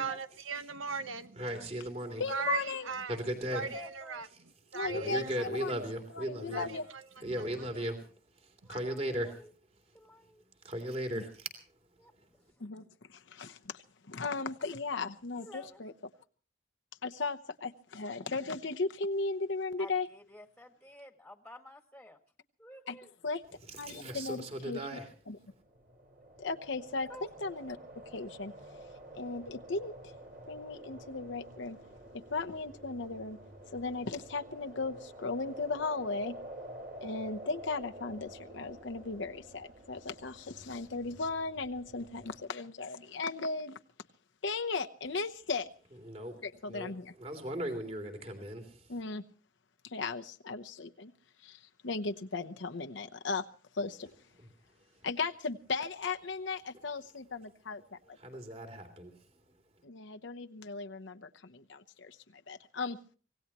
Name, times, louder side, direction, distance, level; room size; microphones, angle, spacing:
voice 1, 0.0-1.4 2.3-3.2 3.5-5.5 6.5-7.3 8.7-8.8, right 5 dB, 85° right, 1.2 m, -38 dB
voice 2, 1.4-2.2 3.1-3.7 4.9-6.7 7.2-8.1 8.3-9.5 10.6-11.5 12.1-12.2 23.7-25.1 46.0-46.4 46.7-48.9 54.4-54.5 58.1-59.5, right 1 dB, 35° right, 3.2 m, -37 dB
voice 3, 2.2-2.9 4.7-5.7 6.1-6.9 11.2-11.3 12.6-12.8 13.1-15.9 17.0-20.1 22.9-23.0 23.2-23.4 23.8-24.8 25.3-25.4 26.4-27.1 27.4-27.8 28.1-28.5 29.1-30.0 30.5-31.8 32.1-33.4 33.7-36.4 37.0-43.8 44.4-45.7 46.4-47.1 48.9-49.3 49.8-51.1 51.4-53.4 53.7-54.1 55.0-58.2 59.8-63.0, left 3 dB, 65° left, 0.9 m, -36 dB
voice 4, 3.5-4.2 4.9-5.4 8.6-9.5 9.9-10.4 12.0-12.7 15.3-15.8 19.8-22.2 22.6-23.1 27.1-27.3, left 1 dB, 5° left, 1.8 m, -52 dB
sound 1, 25.4-42.4, right 1 dB, 50° right, 4.6 m, -49 dB
25.5 x 18.0 x 3.0 m
head